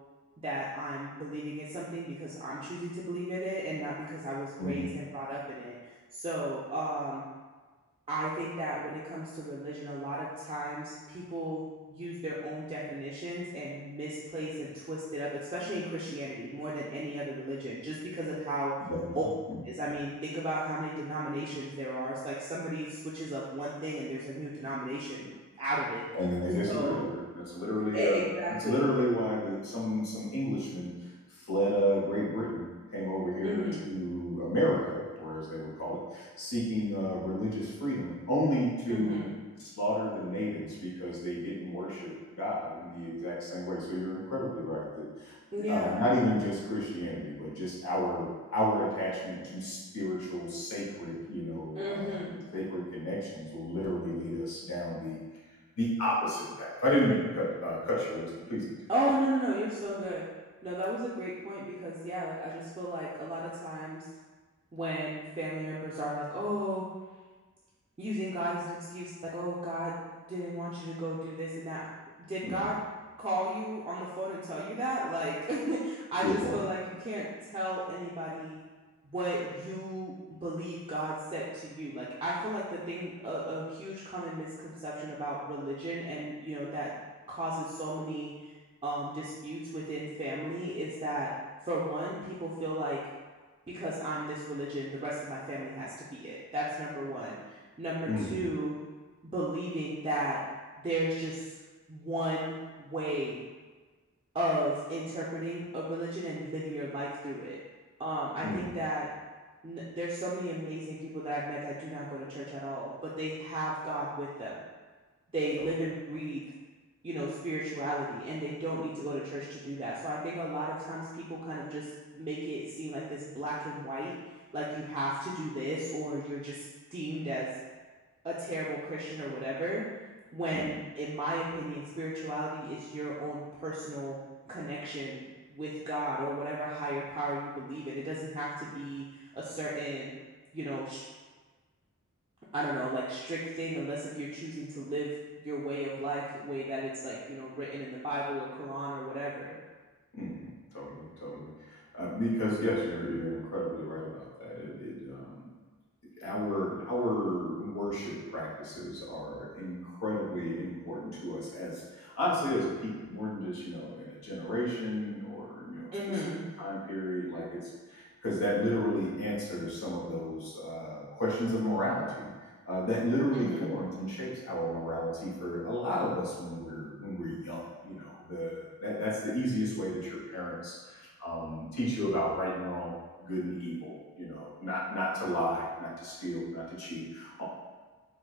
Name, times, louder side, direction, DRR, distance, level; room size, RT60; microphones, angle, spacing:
voice 1, 0.4-5.7 6.1-7.2 8.1-11.6 11.9-18.7 19.1-19.2 19.6-25.3 25.6-26.1 26.7-27.0 27.9-28.8 33.4-33.9 38.9-39.3 45.5-46.1 51.7-52.4 58.9-60.2 60.6-64.0 64.7-66.8 68.0-69.9 70.3-71.9 72.2-72.8 73.2-78.6 79.0-86.9 87.3-88.3 88.8-91.3 91.7-93.0 93.7-98.7 99.2-100.4 100.8-101.5 101.9-103.4 104.3-107.6 108.0-109.1 109.6-114.6 115.3-116.4 117.0-121.9 122.1-124.1 124.5-126.7 126.9-127.5 128.2-129.8 130.3-134.2 134.5-135.2 135.5-140.1 140.5-141.0 142.5-149.5 165.9-166.4 173.3-173.7, right 1 dB, 25° right, -7 dB, 0.3 m, -35 dB
voice 2, 18.9-19.2 19.5-19.6 26.1-28.3 28.6-30.9 31.4-32.6 32.9-33.6 33.9-39.3 39.6-52.2 52.5-55.2 55.8-58.6 72.4-72.7 76.2-76.6 98.1-98.4 108.4-108.7 115.6-115.7 130.5-130.6 150.1-150.5 150.7-155.5 156.2-166.0 166.2-166.3 166.6-167.6 167.9-187.4, equal, 90° left, -6 dB, 0.7 m, -33 dB
4.5 x 2.0 x 2.3 m, 1.3 s
head